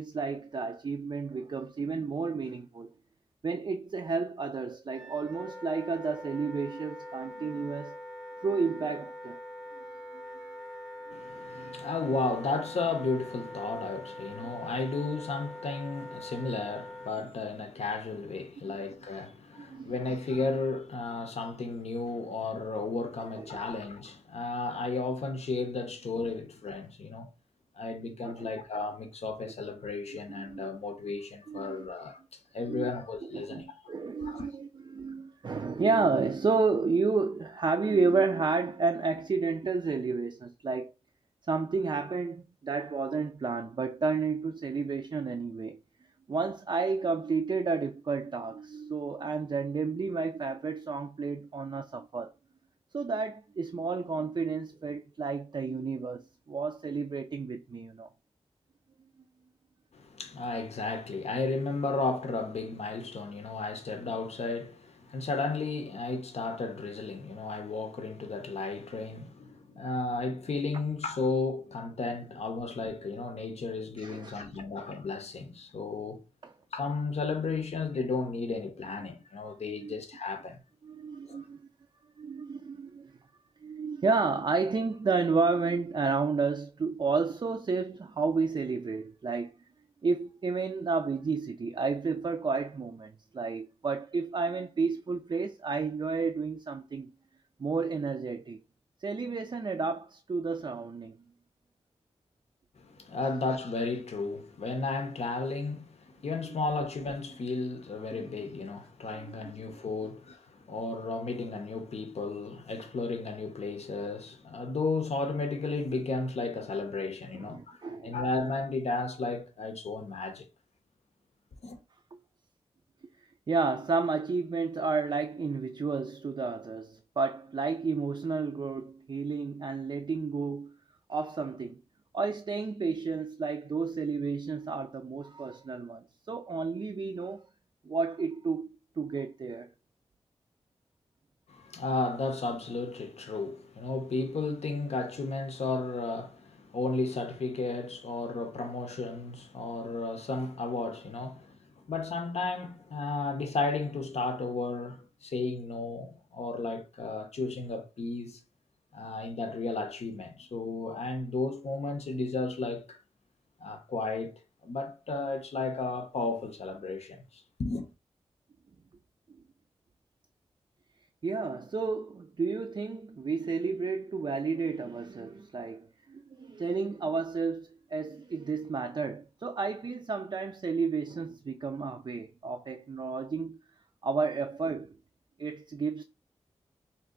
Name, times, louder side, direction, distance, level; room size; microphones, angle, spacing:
voice 1, 0.0-2.9 3.4-8.0 8.4-9.4 10.1-10.2 11.6-11.8 14.4-14.5 18.6-18.8 19.6-19.9 23.2-23.6 28.2-28.5 30.4-30.7 31.5-31.8 32.7-32.9 33.3-40.9 41.5-45.8 46.3-52.3 52.9-58.1 74.0-74.4 76.4-76.5 79.7-79.9 80.8-81.6 82.2-83.1 83.6-89.5 90.0-97.1 97.6-98.6 99.0-101.2 108.1-108.2 117.3-118.2 123.5-130.7 131.1-131.8 132.1-137.5 137.9-138.7 139.0-139.7 171.2-183.6 184.0-184.9 185.4-186.0, right 4 dB, 45° right, 0.3 m, -31 dB
Wind instrument woodwind instrument, 4.9-17.1, left 1 dB, 10° right, 0.7 m, -44 dB
voice 2, 11.1-27.3 27.8-32.2 32.5-33.9 34.2-34.5 59.9-76.2 76.7-80.6 81.3-81.4 102.8-120.5 121.6-121.8 141.5-151.6 151.9-158.4 158.9-163.0 163.6-167.9, left 3 dB, 70° left, 0.6 m, -34 dB
2.6 x 2.3 x 3.7 m
cardioid pair, 45°, 11 cm